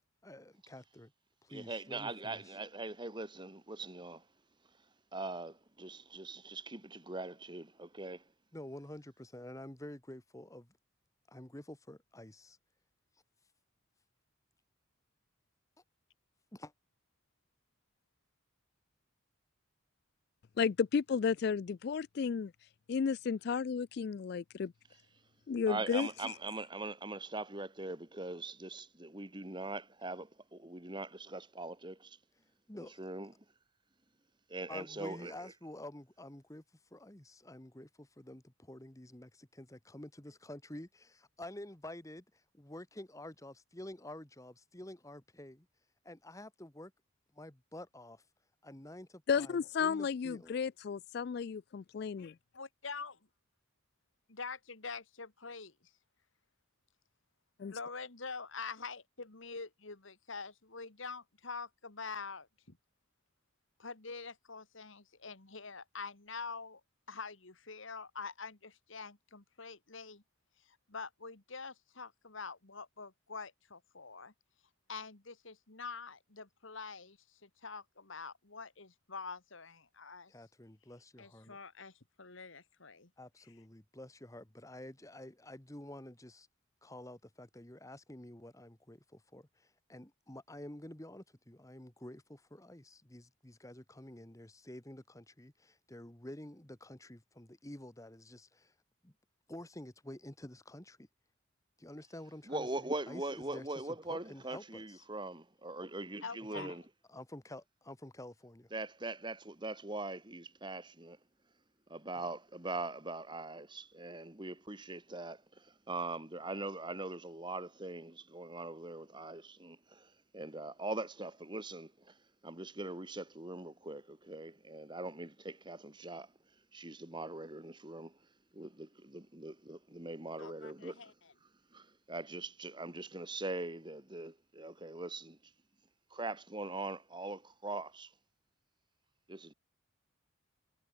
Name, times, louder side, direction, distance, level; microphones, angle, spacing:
voice 1, 0.2-1.1 1.4-2.6 8.5-10.7 11.3-12.6 16.5-16.7 32.7-33.0 34.7-45.7 46.0-46.9 47.3-48.2 48.6-50.6 80.3-81.6 83.2-86.5 86.8-98.7 99.0-99.1 99.5-101.1 101.8-105.1 106.5-106.7 107.1-108.7 112.2-112.3, left 1 dB, 15° left, 1.4 m, -49 dB
voice 2, 1.5-4.3 5.1-8.2 25.7-32.2 32.8-33.3 34.5-35.5 102.5-106.8 108.7-111.2 111.9-126.3 126.7-128.2 128.5-131.0 131.7-135.5 136.1-138.1 139.3-139.5, right 2 dB, 25° right, 2.1 m, -42 dB
voice 3, 20.6-22.5 22.9-24.7 25.5-26.1 49.3-52.3 57.6-57.7, left 6 dB, 50° left, 0.3 m, -33 dB
voice 4, 52.5-53.2 54.3-55.9 57.6-62.8 63.8-66.8 67.1-70.2 70.6-74.3 74.9-80.3 81.2-83.1 106.2-106.7 130.4-131.3, left 4 dB, 70° left, 2.1 m, -46 dB
head